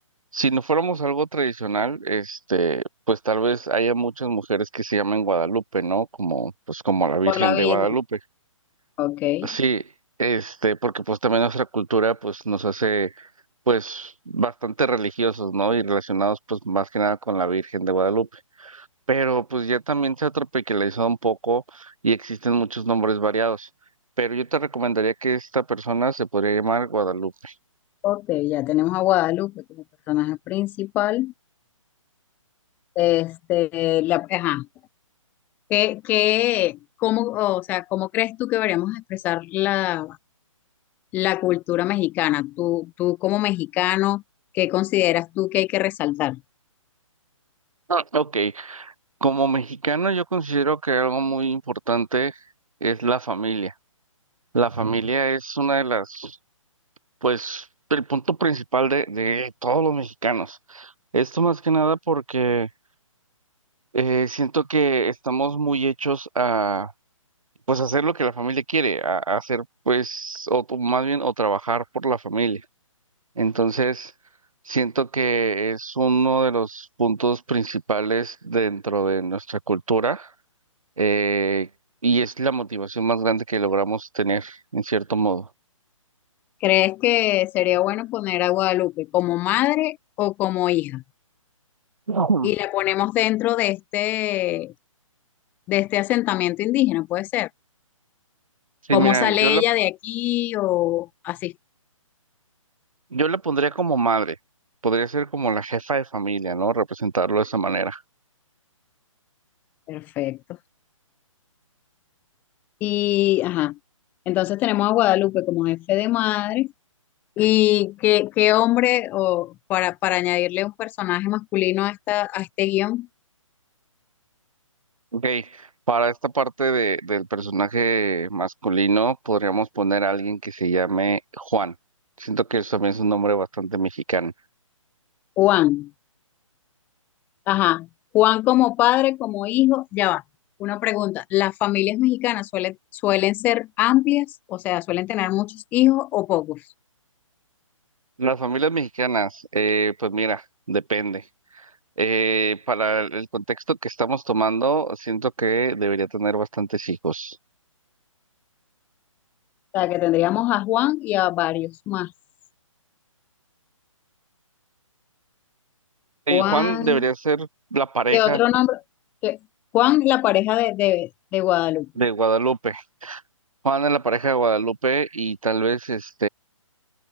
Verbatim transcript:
Si no fuéramos algo tradicional, este, pues tal vez haya muchas mujeres que se llamen Guadalupe, ¿no? Como, pues como la Por la Virgen de Virgen. Guadalupe. Ok. Sí, este, porque pues también nuestra cultura pues nos hace pues bastante religiosos, ¿no? Y relacionados pues más que nada con la Virgen de Guadalupe. Pero pues ya también se ha tropicalizado un poco y existen muchos nombres variados. Pero yo te recomendaría que esta persona se podría llamar Guadalupe. Ok, ya tenemos a Guadalupe como personaje principal. Este, la, ajá. ¿Qué, qué, cómo, o sea, cómo crees tú que deberíamos expresar la, la cultura mexicana? Tú, tú como mexicano, ¿qué consideras tú que hay que resaltar? Ah, ok, como mexicano yo considero que algo muy importante es la familia. La familia es una de las, pues, el punto principal de, de todos los mexicanos. Esto más que nada porque eh, siento que estamos muy hechos a, pues, hacer lo que la familia quiere, a, a hacer, pues, o tu- más bien, o trabajar por la familia. Entonces, siento que es uno de los puntos principales dentro de nuestra cultura, eh, y es la motivación más grande que logramos tener, en cierto modo. ¿Crees que sería bueno poner a Guadalupe como madre o como hija? Y Ujú. la ponemos dentro de este, de este asentamiento indígena, puede ser. Sí, ¿Cómo mira, yo sale la, ella de aquí o así? yo la pondría como madre. Podría ser como la jefa de familia, ¿no? Representarlo de esa manera. Perfecto. Y, ajá, entonces tenemos a Guadalupe como jefe de madre. ¿Y qué, qué hombre, o para, para añadirle un personaje masculino a, esta, a este guión? Ok, para esta parte de, del personaje masculino podríamos poner a alguien que se llame Juan. Siento que eso también es un nombre bastante mexicano. Juan. Ajá. Juan como padre, como hijo, ya va. Una pregunta, ¿las familias mexicanas suelen, suelen ser amplias? O sea, ¿suelen tener muchos hijos o pocos? Las familias mexicanas, eh, pues mira, depende. Eh, para el contexto que estamos tomando, siento que debería tener bastantes hijos. O sea, que tendríamos a Juan y a varios más. Sí, Juan Juan, debería ser la ¿qué pareja otro nombre? ¿Qué? Juan, la pareja de, de, de Guadalupe. de Guadalupe. Juan es la pareja de Guadalupe y tal vez este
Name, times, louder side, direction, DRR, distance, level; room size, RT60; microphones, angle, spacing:
voice 1, 0.3-8.0 9.4-9.8 10.2-13.3 13.7-18.3 18.6-23.7 24.2-27.5 47.9-48.9 49.2-52.3 52.8-53.7 54.5-56.4 57.2-62.7 63.9-66.9 67.7-72.6 73.4-74.1 74.7-80.3 81.0-81.7 82.0-85.5 92.1-92.5 98.9-99.6 103.1-104.4 104.8-108.0 125.1-131.7 132.2-134.3 148.2-151.2 152.0-157.4 166.3-168.4 172.0-173.2 173.6-176.3, right 4 dB, 80° right, 4.5 m, -23 dB
voice 2, 7.3-7.9 9.0-9.5 28.0-29.6 30.1-31.3 33.0-34.7 35.7-40.2 41.1-44.2 44.5-46.4 86.6-91.0 92.4-94.7 95.7-97.5 98.9-101.5 109.9-110.4 112.8-113.8 114.3-116.7 117.4-123.1 135.4-135.9 137.5-137.9 138.1-140.2 140.6-146.6 159.7-162.1 166.3-167.0 168.1-168.8 169.2-169.4 169.7-171.9, left 16 dB, 10° left, 0.4 m, -22 dB
open air
figure-of-eight pair, 145°, 17 cm